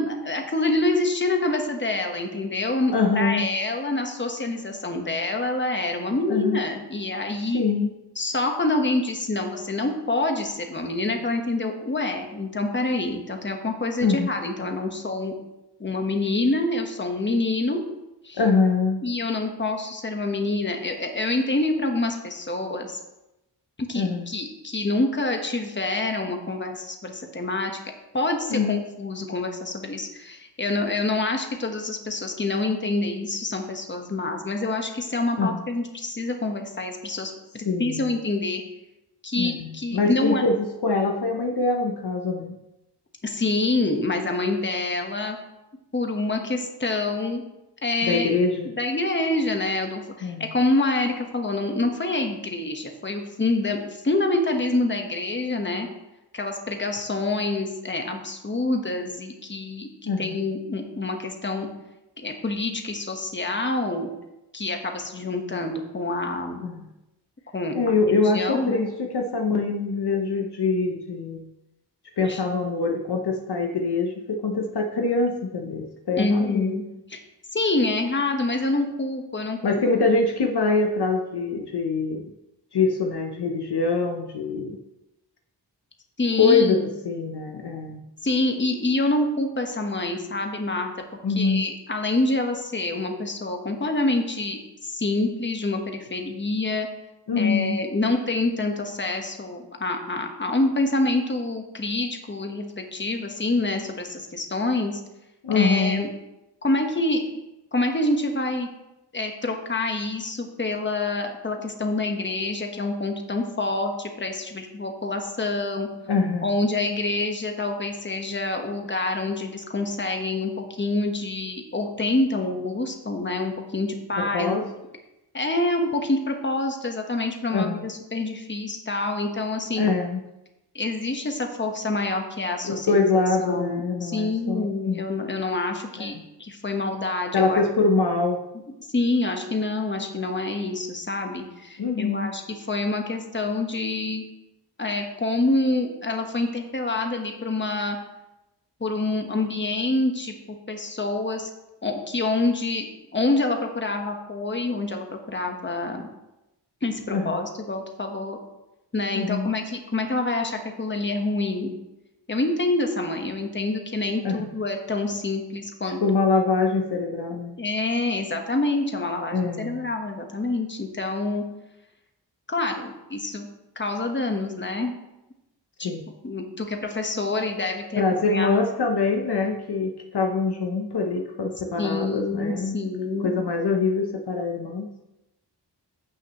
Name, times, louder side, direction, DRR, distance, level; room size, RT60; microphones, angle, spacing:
voice 1, 0.0-7.6 8.2-15.3 15.8-17.8 18.2-18.4 19.0-23.0 23.9-27.7 28.1-38.6 39.2-40.4 43.2-45.4 45.9-47.4 47.8-48.3 48.7-53.8 54.0-55.9 56.3-61.7 62.2-64.1 64.5-66.7 67.5-68.9 72.3-72.4 76.2-76.8 77.1-77.2 77.5-79.6 86.2-86.9 88.2-96.9 97.4-105.0 105.5-106.1 106.6-107.4 107.7-108.7 109.1-115.9 116.4-124.6 125.3-129.9 130.7-137.6 138.9-142.4 142.7-144.2 144.8-148.0 148.8-151.5 151.8-152.9 153.1-156.1 156.8-158.4 158.9-161.7 162.3-166.0 167.6-171.4 172.5-173.5 173.8-174.9 175.8-175.9 176.2-178.5 181.8-183.4, left 2 dB, 25° left, 4 dB, 1.1 m, -26 dB
voice 2, 2.9-3.5 6.3-6.6 7.5-7.9 14.0-14.3 18.4-19.0 23.9-24.3 28.5-28.8 35.4-35.6 37.6-38.0 39.3-42.6 48.0-48.7 50.2-50.5 60.0-60.4 66.6-66.8 67.7-71.4 72.2-76.7 79.6-82.3 82.7-84.8 86.4-88.0 91.2-91.7 97.3-97.8 105.4-106.1 116.1-116.6 124.2-124.7 127.5-127.9 129.8-130.2 132.6-135.0 136.0-136.2 137.3-138.4 141.8-142.3 157.1-157.5 159.1-159.5 164.2-164.5 166.0-167.6 169.3-169.8 175.8-176.0 178.0-182.8 183.2-184.9, left 4 dB, 65° left, 4 dB, 0.8 m, -24 dB
15.5 x 6.0 x 3.0 m, 0.94 s
wide cardioid pair, 110°, 42 cm